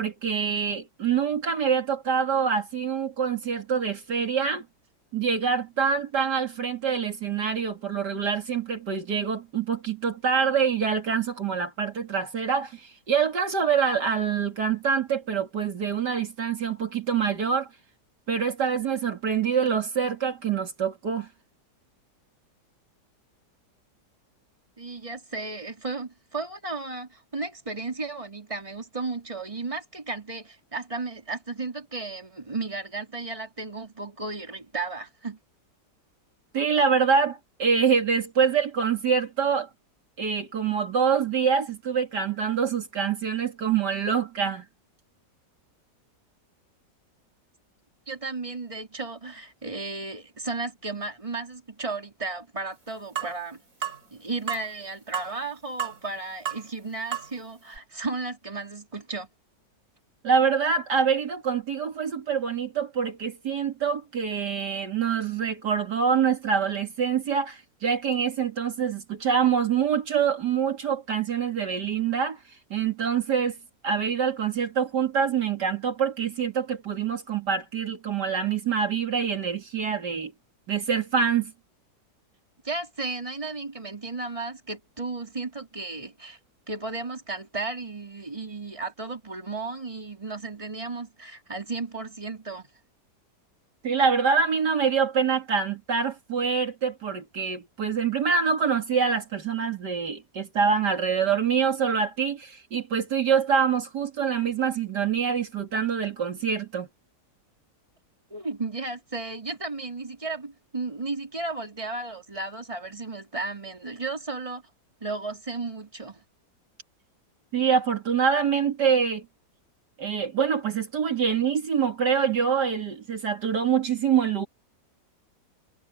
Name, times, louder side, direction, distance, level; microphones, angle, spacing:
voice 1, 0.0-4.7 5.1-17.7 18.3-21.3 36.5-39.7 40.2-44.6 60.2-72.4 72.7-73.6 73.8-80.3 80.7-81.5 93.8-106.9 117.5-119.2 120.0-124.5, right 6 dB, 70° right, 2.9 m, -25 dB
voice 2, 24.8-35.4 48.1-53.6 54.1-59.3 82.6-86.4 86.7-92.7 108.3-114.6 115.0-116.2, right 3 dB, 20° right, 3.3 m, -34 dB
sound 1, 53.2-53.4 53.8-54.0 54.5-54.7 55.1-55.4 55.8-56.1 56.5-56.6 57.1-57.3 57.8-57.9, right 9 dB, 50° right, 5.1 m, -31 dB
omnidirectional pair, 1.8 m